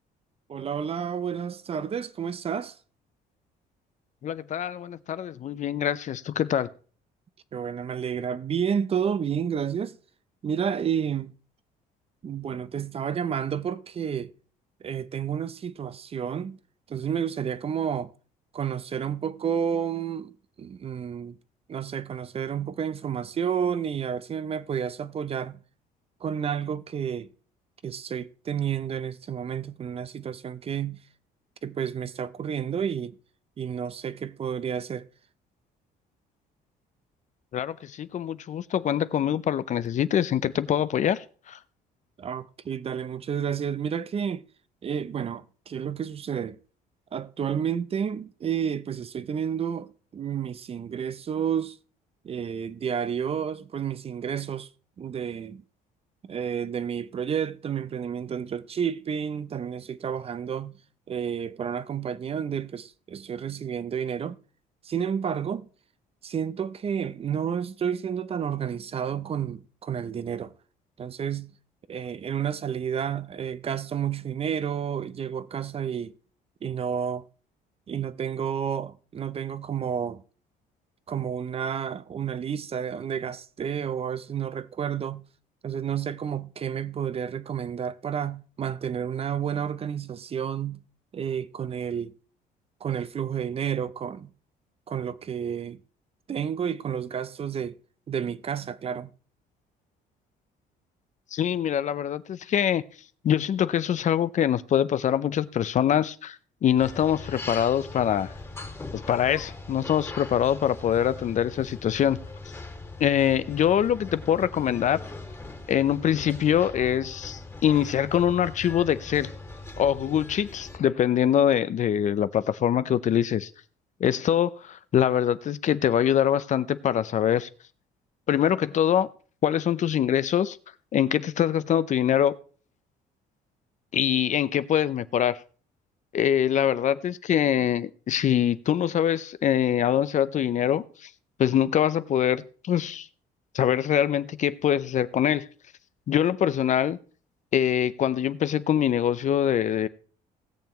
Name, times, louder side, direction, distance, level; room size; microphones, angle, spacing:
voice 1, 0.5-2.8 7.5-10.0 10.4-11.3 12.2-14.3 14.8-16.6 16.9-18.1 18.5-20.3 20.6-21.4 21.7-25.6 26.2-27.3 27.8-31.0 31.6-33.1 33.6-35.1 42.2-44.4 44.8-46.6 47.1-51.8 52.2-54.7 55.0-55.6 56.3-60.7 61.1-64.4 64.8-65.7 66.2-70.5 71.0-71.5 71.9-76.1 76.6-77.2 77.9-80.2 81.1-85.2 85.6-90.8 91.1-92.1 92.8-94.3 94.9-95.8 96.3-97.8 98.1-99.1, right 8 dB, 35° right, 0.6 m, -30 dB
voice 2, 4.2-6.7 37.5-41.6 101.3-102.8 103.2-106.4 106.6-108.3 108.9-112.2 113.0-115.0 115.7-119.3 119.8-123.5 124.0-127.5 128.3-129.1 129.4-130.6 130.9-132.4 133.9-135.4 136.1-141.1 141.4-143.1 143.5-145.5 146.1-147.0 147.5-149.9, left 9 dB, 45° left, 0.6 m, -24 dB
sound 1, 106.8-120.8, left 3 dB, 15° left, 2.0 m, -41 dB
19.5 x 6.9 x 3.0 m
cardioid pair, 110°, 17 cm